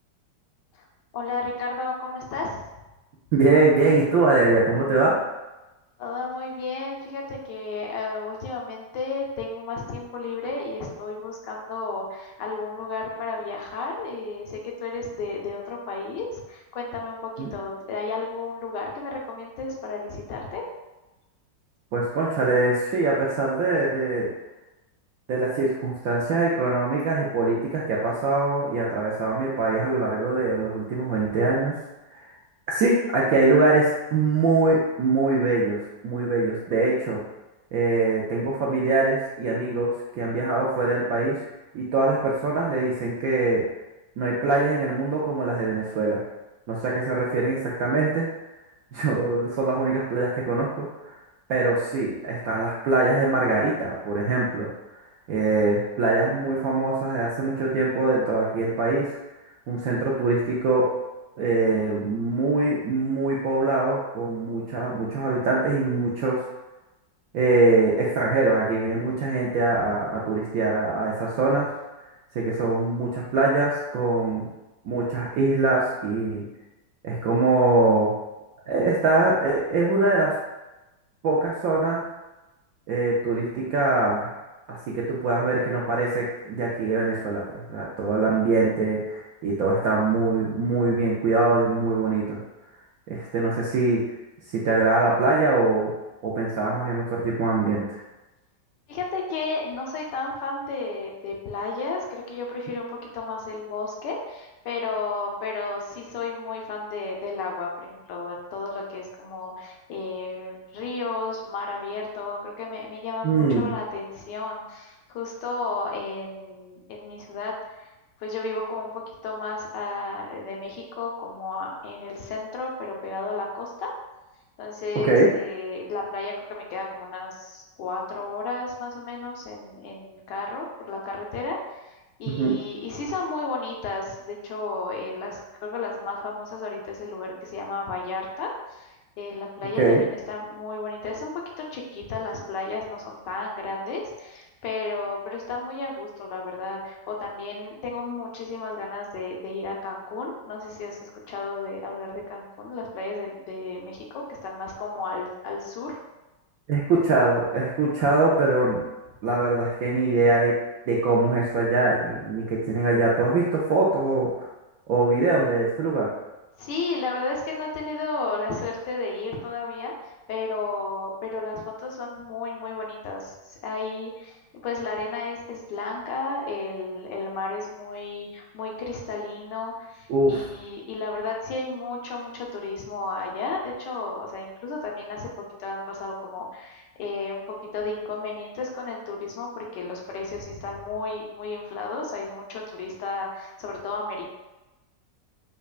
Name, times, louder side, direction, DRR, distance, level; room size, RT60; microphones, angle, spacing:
voice 1, 1.1-2.7 6.0-20.6 98.9-117.9 118.2-123.9 124.6-156.0 166.6-169.9 170.3-174.4 174.6-185.3 185.6-194.2, left 3 dB, 80° left, 0 dB, 1.3 m, -33 dB
voice 2, 3.3-5.1 17.4-17.5 21.9-24.3 25.3-31.7 32.7-37.2 37.7-41.4 41.7-43.6 44.2-46.2 46.7-48.2 48.9-50.9 51.5-54.7 55.3-59.1 59.7-60.9 61.4-66.4 67.3-71.7 72.3-74.5 74.8-76.4 77.0-78.1 78.7-80.3 81.2-82.0 82.9-84.4 84.7-87.4 87.7-92.4 93.1-94.0 94.5-95.9 96.2-98.0 113.2-113.7 125.0-125.3 132.3-132.6 139.8-140.0 156.7-158.8 159.2-160.5 160.9-164.3 164.9-166.1 180.1-180.4, right 3 dB, 75° right, -4 dB, 0.8 m, -23 dB
5.2 x 2.2 x 2.4 m, 1.0 s
omnidirectional pair, 2.0 m